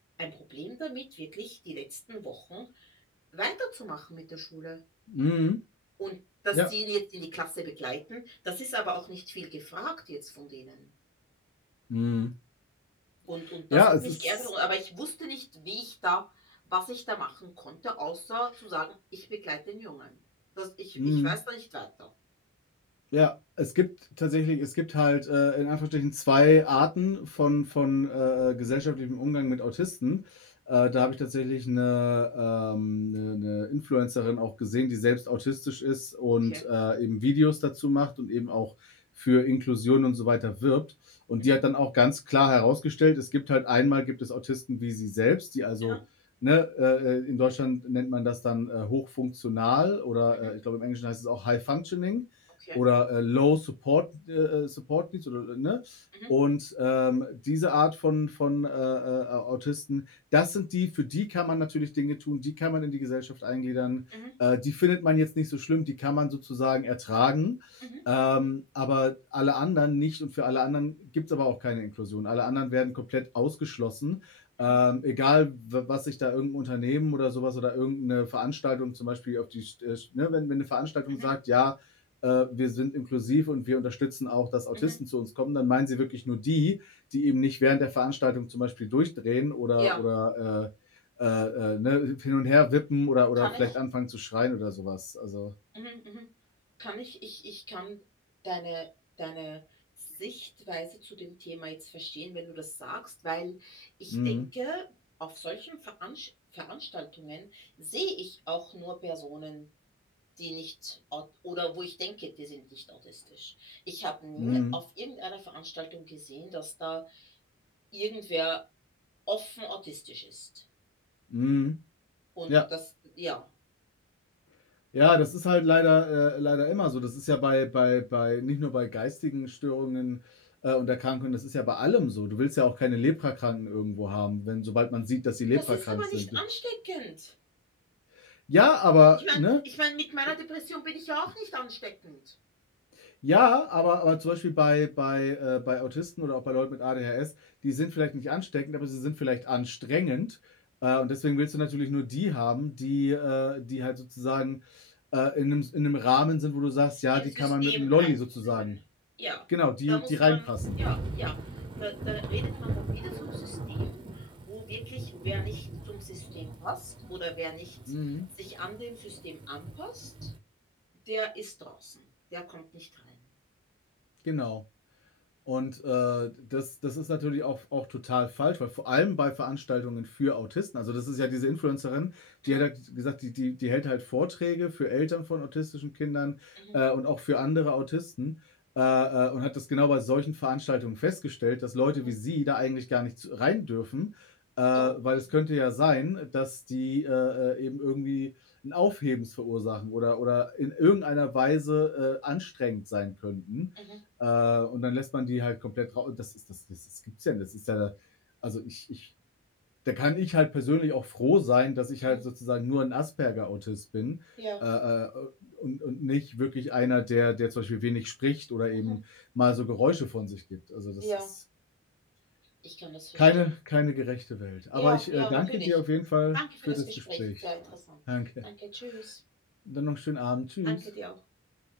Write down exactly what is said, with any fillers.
ein Problem damit, wirklich die letzten Wochen weiterzumachen mit der Schule. Mhm. Und dass Ja. sie ihn jetzt in die Klasse begleiten, das ist aber auch nicht viel gefragt jetzt von denen. Mhm. Und und das Ja, hat es mich geärgert, ist aber ich wusste nicht, wie ich da was ich da machen konnte, außer zu sagen: „Ich begleite den Jungen.“ Das ich ich Mhm. weiß da nicht weiter. Ja, es gibt tatsächlich es gibt halt, äh, in Anführungsstrichen zwei Arten von von, äh, gesellschaftlichem Umgang mit Autisten. Äh, da habe ich tatsächlich 'ne ähm, 'ne 'ne Influencerin auch gesehen, die selbst autistisch ist und, Okay. äh, eben Videos dazu macht und eben auch für Inklusion und so weiter wirbt. Und die Mhm. hat dann auch ganz klar herausgestellt, es gibt halt einmal gibt es Autisten wie sie selbst, die also, Ja. ne, äh, äh, in Deutschland nennt man das dann, äh, hochfunktional oder, äh, Mhm. ich glaube, im Englischen heißt es auch High Functioning Okay. oder, äh, Low Support äh, äh, Support Needs oder, ne? Mhm. Und, ähm, diese Art von von, äh, äh, Autisten, das sind die für die kann man natürlich Dinge tun, die kann man in die Gesellschaft eingliedern. Mhm. Äh, die findet man jetzt nicht so schlimm, die kann man sozusagen ertragen, Mhm. ähm, aber alle anderen nicht und für alle anderen gibt's aber auch keine Inklusion. Alle anderen werden komplett ausgeschlossen, Mhm. ähm, egal w was sich da irgend 'n Unternehmen oder so was oder irgend 'ne Veranstaltung zum Beispiel auf die st äh, ne, wenn wenn 'ne Veranstaltung Mhm. sagt: „Ja, äh, wir sind inklusiv und wir unterstützen auch, dass Mhm. Autisten zu uns kommen“, dann meinen sie wirklich nur die, die eben nicht während der Veranstaltung zum Beispiel durchdrehen oder Ja. oder, äh, äh, äh, ne, hin und her wippen oder oder Kann vielleicht ich anfangen zu schreien oder so was. Also Mhm, mhm. Kann ich ich ich kann deine deine Sichtweise zu dem Thema jetzt verstehen, wenn du das sagst, weil ich Mhm. denke, auf solchen Veransch Veranstaltungen sehe ich auch nur Personen, die nicht aut oder wo ich denke, die sind nicht autistisch. Ich habe nie Mhm. auf irgendeiner Veranstaltung gesehen, dass da irgendwer offen autistisch ist. Mhm. Und Ja. das ja. Ja, das ist halt leider äh, leider immer so. Das ist ja bei bei bei nicht nur bei geistigen Störungen, äh, und Erkrankungen, das ist ja bei allem so. Du willst ja auch keine Leprakranken irgendwo haben, wenn sobald man sieht, dass sie Das ist leprakrank aber nicht sind. ansteckend. Ja, Ich aber meine ne? ich meine, mit meiner Depression bin ich ja auch nicht ansteckend. Ja, aber aber zum Beispiel bei bei äh, bei Autisten oder auch bei Leuten mit ADHS, die sind vielleicht nicht ansteckend, aber sie sind vielleicht anstrengend. Äh, und deswegen willst du natürlich nur die haben, die äh, die halt sozusagen, äh, in 'nem s in 'nem Rahmen sind, wo du sagst: „Ja, die Ins kann man mit 'm System Lolli sozusagen“ reinfügen. Ja, genau, da die die muss man reinpassen. ja, ja, da da redet man dann wieder vom System, wo wirklich wer nicht zum System passt oder wer nicht Mhm. sich an dem System anpasst, der ist draußen. Der kommt nicht rein. Genau. Und, äh, das das ist natürlich auch auch total falsch, weil vor allem bei Veranstaltungen für Autisten also, das ist ja diese Influencerin, die hat Mhm. halt gesagt, die die die hält halt Vorträge für Eltern von autistischen Kindern, Mhm. äh, und auch für andere Autisten, äh, äh, und hat das genau bei solchen Veranstaltungen festgestellt, dass Leute wie Mhm. sie da eigentlich gar nicht z rein dürfen, äh, Oh. weil es könnte ja sein, dass die, äh, äh, eben irgendwie 'n Aufhebens verursachen oder oder in irgendeiner Weise, äh, anstrengend sein könnten. Mhm. Äh, und dann lässt man die halt komplett rau das ist das das das gibt's ja das ist ja also, ich ich da kann ich halt persönlich auch froh sein, dass ich halt Mhm. sozusagen nur 'n Asperger-Autist bin, äh, Ja. äh, und und nicht wirklich einer, der der zum Beispiel wenig spricht oder eben Mhm. mal so Geräusche von sich gibt. Also, das Ja. ist Ich kann das keine verstehen. keine gerechte Welt. Aber Ja, ich, äh, ja, danke dir natürlich. auf jeden Fall Danke für für das das Gespräch, sehr Gespräch. interessant. Danke. Danke, tschüss. Dann noch 'n schönen Abend. Danke Tschüss. dir auch.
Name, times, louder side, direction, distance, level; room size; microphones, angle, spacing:
voice 1, 0.2-3.0 3.3-4.8 6.0-6.2 6.4-10.9 13.3-20.2 20.6-22.1 36.4-36.6 41.4-41.6 45.8-46.0 50.3-50.5 52.6-52.8 56.1-56.3 64.1-64.4 67.8-68.0 74.6-74.8 81.1-81.3 84.7-85.0 89.8-90.0 93.4-93.7 95.7-96.3 96.8-98.0 98.4-98.9 99.2-99.6 100.2-104.9 105.2-109.7 110.4-117.3 117.9-118.6 119.3-120.6 122.4-122.8 123.1-123.5 135.5-137.3 139.1-142.3 157.1-158.2 158.5-158.8 159.2-159.5 159.9-160.5 160.8-167.8 168.0-170.3 171.1-173.1 182.4-182.6 186.5-186.8 192.0-192.1 194.7-195.0 203.8-204.0 212.0-212.2 214.4-214.6 218.7-219.0 220.9-221.3 222.6-223.3 224.7-225.8 226.3-228.0 228.4-229.2 230.6-231.2, right 1 dB, 20° left, 1.5 m, -37 dB
voice 2, 5.1-5.6 6.6-6.7 11.9-12.3 13.7-14.1 21.0-21.3 23.1-23.9 24.2-46.0 46.4-52.2 52.7-56.0 56.3-81.7 82.2-90.7 91.2-95.5 104.1-104.5 114.4-114.8 121.3-121.7 122.5-122.6 124.9-130.2 130.6-136.3 138.2-139.6 143.0-147.3 147.6-150.3 150.8-158.8 159.5-160.8 167.9-168.3 174.3-174.6 175.5-188.3 188.8-194.3 194.6-198.3 198.6-203.7 204.2-206.3 207.2-207.9 208.4-209.1 209.9-214.2 214.6-215.3 215.6-220.4 220.7-221.0 223.1-226.4 227.2-227.4 228.1-228.3 229.7-230.8, left 5 dB, 85° left, 0.4 m, -26 dB
Thunder / Rain, 160.6-170.4, right 2 dB, 25° right, 0.4 m, -37 dB
3.4 x 2.2 x 2.8 m
head